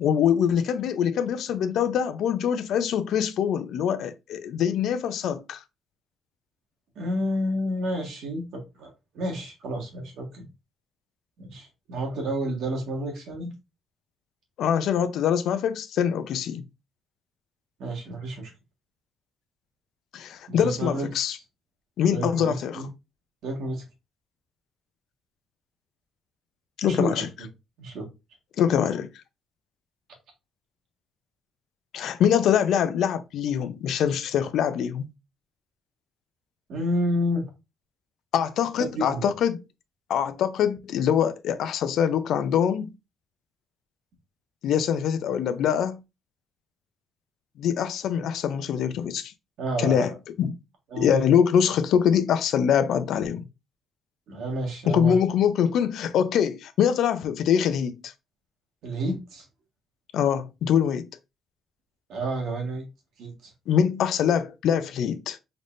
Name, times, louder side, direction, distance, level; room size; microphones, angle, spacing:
voice 1, 0.0-5.6 14.6-16.6 20.1-21.4 22.0-22.8 26.8-27.3 28.6-29.1 31.9-35.1 38.3-39.6 40.1-42.9 44.6-46.0 47.6-49.3 49.8-50.5 50.9-53.4 54.9-58.1 60.1-61.1 63.7-65.4, left 8 dB, 80° left, 0.5 m, -24 dB
voice 2, 7.0-10.5 11.4-13.5 17.8-18.5 20.5-21.1 22.1-22.9 23.4-23.9 26.8-27.3 27.8-28.1 36.7-37.5 38.9-39.3 49.6-50.1 50.9-51.3 54.3-55.2 58.8-59.5 62.1-62.8 63.2-63.5, equal, 75° right, 1.6 m, -30 dB
3.9 x 3.5 x 2.5 m
cardioid pair, 90°, 0 cm